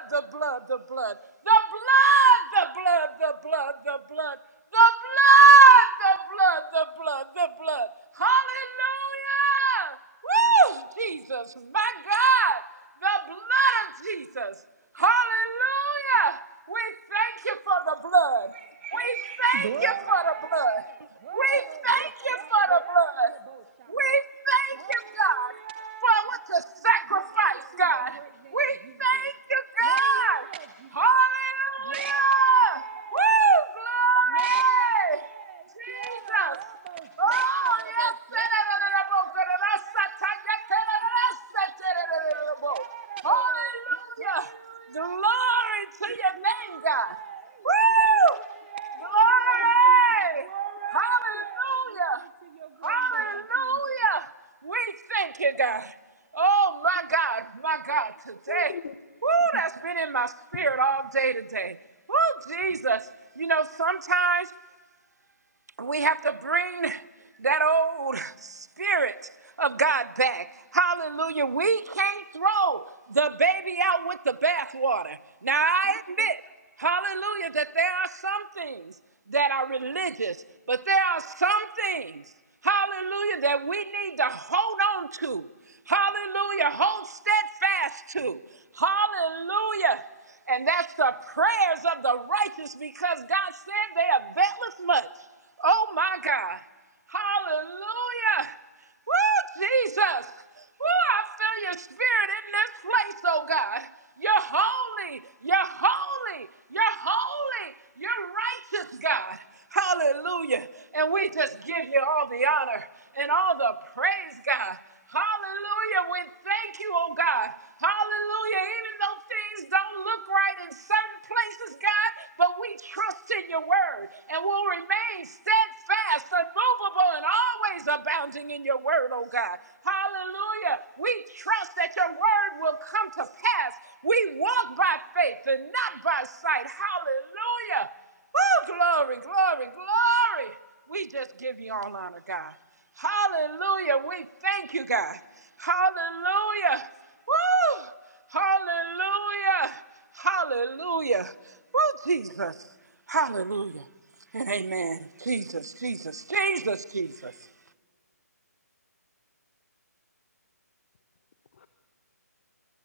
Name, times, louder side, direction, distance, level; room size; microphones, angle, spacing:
voice 1, 0.0-4.4 4.7-10.0 10.2-12.7 13.0-14.6 14.9-18.5 18.9-20.8 21.3-23.3 23.9-25.5 26.0-28.2 28.5-30.4 30.9-32.8 33.1-35.2 35.8-36.6 37.2-42.8 43.2-44.5 44.9-47.1 47.6-48.4 49.0-50.5 50.9-52.2 52.8-54.3 54.6-55.9 56.3-58.8 59.2-61.8 62.1-63.1 63.4-64.6 65.8-67.0 67.4-69.3 69.6-76.4 76.8-78.9 79.3-82.2 82.6-85.5 85.9-88.4 88.7-90.1 90.5-95.1 95.6-96.6 97.1-98.6 99.1-109.4 109.7-112.9 113.1-114.8 115.1-129.6 129.8-137.9 138.3-140.6 140.9-142.6 143.0-145.2 145.6-146.9 147.3-147.9 148.3-149.8 150.1-152.6 153.1-153.9 154.3-157.3, right 4 dB, 75° right, 0.8 m, -25 dB
voice 2, 18.8-20.9 21.2-24.2 24.8-26.4 27.1-28.6 28.8-29.3 29.8-30.9 31.8-33.3 34.3-39.6 39.8-43.7 44.2-45.7 46.3-48.3 48.7-49.0 49.4-50.0 50.4-51.6 51.9-53.7, right 8 dB, 40° right, 1.0 m, -39 dB
voice 3, 49.0-49.6 51.3-51.4 58.5-58.9 161.6-161.7, left 7 dB, 50° left, 1.2 m, -36 dB
25.5 x 25.0 x 8.7 m
figure-of-eight pair, 140°, 9 cm